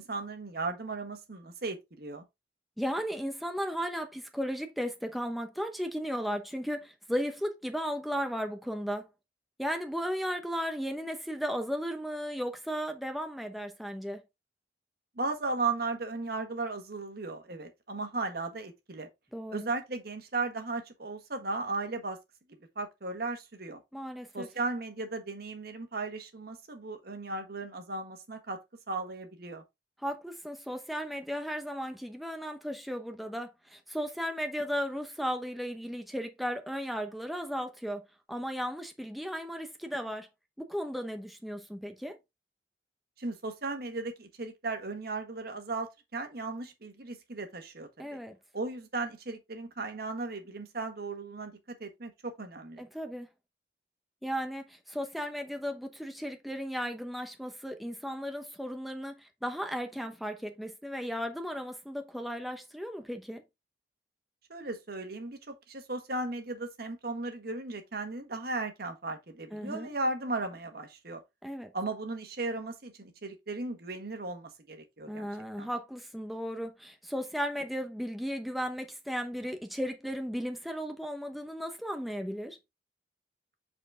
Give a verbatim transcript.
İnsanların yardım aramasını nasıl etkiliyor? Yani insanlar hala psikolojik destek almaktan çekiniyorlar çünkü zayıflık gibi algılar var bu konuda. Yani bu ön yargılar yeni nesilde azalır mı yoksa devam mı eder sence? Bazı alanlarda ön yargılar azalıyor, evet, ama hala da etkili. Doğru. Özellikle gençler daha açık olsa da aile baskısı gibi faktörler sürüyor. Maalesef. Sosyal medyada deneyimlerin paylaşılması bu ön yargıların azalmasına katkı sağlayabiliyor. Haklısın. Sosyal medya her zamanki gibi önem taşıyor burada da. Sosyal medyada ruh sağlığıyla ilgili içerikler ön yargıları azaltıyor ama yanlış bilgi yayma riski de var. Bu konuda ne düşünüyorsun peki? Şimdi sosyal medyadaki içerikler ön yargıları azaltırken yanlış bilgi riski de taşıyor tabii. Evet. O yüzden içeriklerin kaynağına ve bilimsel doğruluğuna dikkat etmek çok E önemli. tabii. Yani sosyal medyada bu tür içeriklerin yaygınlaşması insanların sorunlarını daha erken fark etmesini ve yardım aramasını da kolaylaştırıyor mu peki? Şöyle söyleyeyim, birçok kişi sosyal medyada semptomları görünce kendini daha erken fark Hı edebiliyor ve hı. yardım aramaya başlıyor. Evet. Ama bunun işe yaraması için içeriklerin güvenilir olması gerekiyor Ha, gerçekten. haklısın, doğru. Sosyal medya bilgiye güvenmek isteyen biri içeriklerin bilimsel olup olmadığını nasıl anlayabilir?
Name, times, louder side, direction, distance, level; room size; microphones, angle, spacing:
voice 1, 0.0-2.2 15.1-19.1 19.5-22.2 22.7-23.8 24.3-28.6 28.9-29.6 43.2-48.2 48.5-52.8 64.5-71.2 71.7-75.3 75.6-75.7, right 3 dB, 60° right, 1.4 m, -36 dB
voice 2, 2.8-9.1 9.6-14.2 19.3-19.7 23.9-24.5 30.0-38.0 38.3-40.3 40.6-42.2 48.0-48.3 52.8-53.3 54.2-63.4 69.5-69.9 71.4-71.7 75.1-82.6, equal, ahead, 0.9 m, -35 dB
8.0 x 4.3 x 3.4 m
head